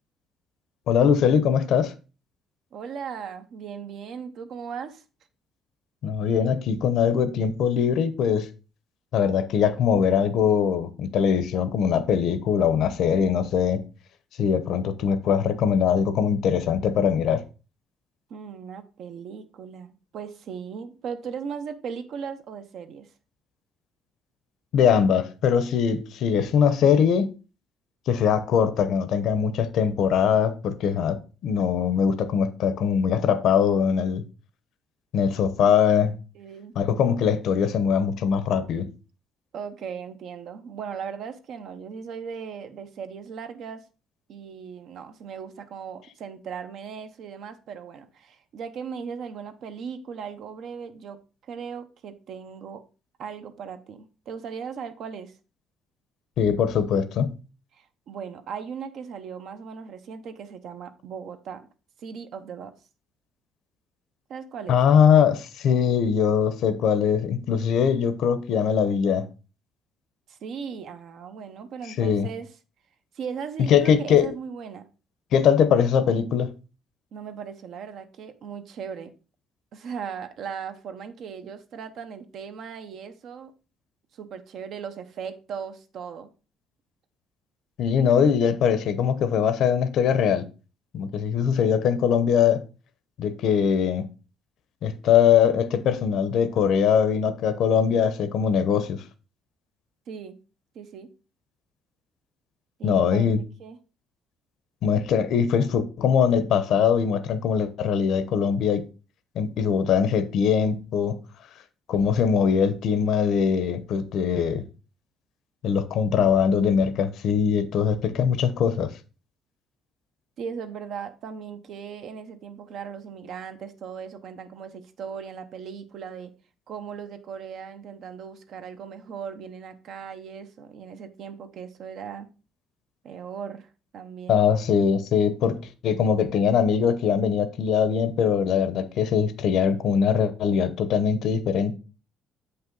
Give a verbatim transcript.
Hola Luceli, ¿cómo estás? Hola, bien, bien. ¿Tú cómo vas? No, bien, aquí con algo de tiempo libre y pues la verdad que ya como ver algo en televisión, como una película o una serie, no sé si de pronto tú me puedas recomendar algo como interesante para mirar. Mm, una película. Pues sí, pero ¿tú eres más de películas o de series? De ambas, pero si, si es una serie que sea corta, que no tenga muchas temporadas, porque ajá, no me gusta como estar como muy atrapado en el, en el sofá, Sí. algo como que la historia se mueva mucho más rápido. Ok, entiendo. Bueno, la verdad es que no, yo sí soy de, de series largas y no, sí me gusta como centrarme en eso y demás, pero bueno, ya que me dices alguna película, algo breve, yo creo que tengo algo para ti. ¿Te gustaría saber cuál es? Sí, por supuesto. Bueno, hay una que salió más o menos reciente que se llama Bogotá, City of the Lost. ¿Sabes cuál es? Ah, sí, yo sé cuál es. Inclusive yo creo que ya me la vi ya. Sí, ah, bueno, pero Sí. entonces, si es así, yo ¿Qué, creo qué, que esa es qué, muy buena. qué tal te parece esa película? No me pareció, la verdad, que muy chévere. O sea, la forma en que ellos tratan el tema y eso, súper chévere, los efectos, todo. Sí, no, y ya parecía como que fue basada en una historia real. Como que sí sucedió acá en Colombia de que esta, este personal de Corea vino acá a Colombia a hacer como negocios. Sí, sí, sí. Y me No, parece y que, muestran, y fue, fue como en el pasado y muestran como la realidad de Colombia y, en, y Bogotá en ese tiempo, cómo se movía el tema de, pues, de de los contrabandos de mercancía y todo, explica muchas cosas. sí, eso es verdad. También que en ese tiempo, claro, los inmigrantes, todo eso, cuentan como esa historia en la película de cómo los de Corea intentando buscar algo mejor vienen acá y eso. Y en ese tiempo que eso era peor también. Ah, sí, sí, porque como que tenían amigos que han venido aquí ya bien, pero la verdad que se estrellaron con una realidad totalmente diferente.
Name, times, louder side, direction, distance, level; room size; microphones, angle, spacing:
voice 1, 0.9-1.9 6.0-8.5 9.1-13.8 14.4-17.4 24.7-27.3 28.1-34.2 35.1-36.1 36.8-38.9 56.4-57.3 64.7-69.3 72.0-72.3 73.7-74.3 75.3-76.5 87.8-90.5 90.9-92.6 93.2-94.1 94.8-99.0 102.8-103.4 104.8-108.9 109.3-111.2 111.9-114.6 115.6-118.9 134.3-141.8, left 7 dB, 55° left, 0.8 m, -22 dB
voice 2, 2.7-5.0 18.3-23.1 36.3-36.8 39.5-43.8 44.3-52.8 53.2-55.3 57.7-61.7 62.0-62.7 64.3-64.8 70.3-72.5 73.1-74.9 77.1-79.1 79.7-83.5 84.1-86.3 100.1-100.4 100.7-101.1 102.8-103.8 120.4-126.3 126.7-132.3 133.0-134.4, right 6 dB, 50° right, 0.8 m, -38 dB
8.0 x 5.6 x 3.9 m
cardioid pair, 170°, 0 cm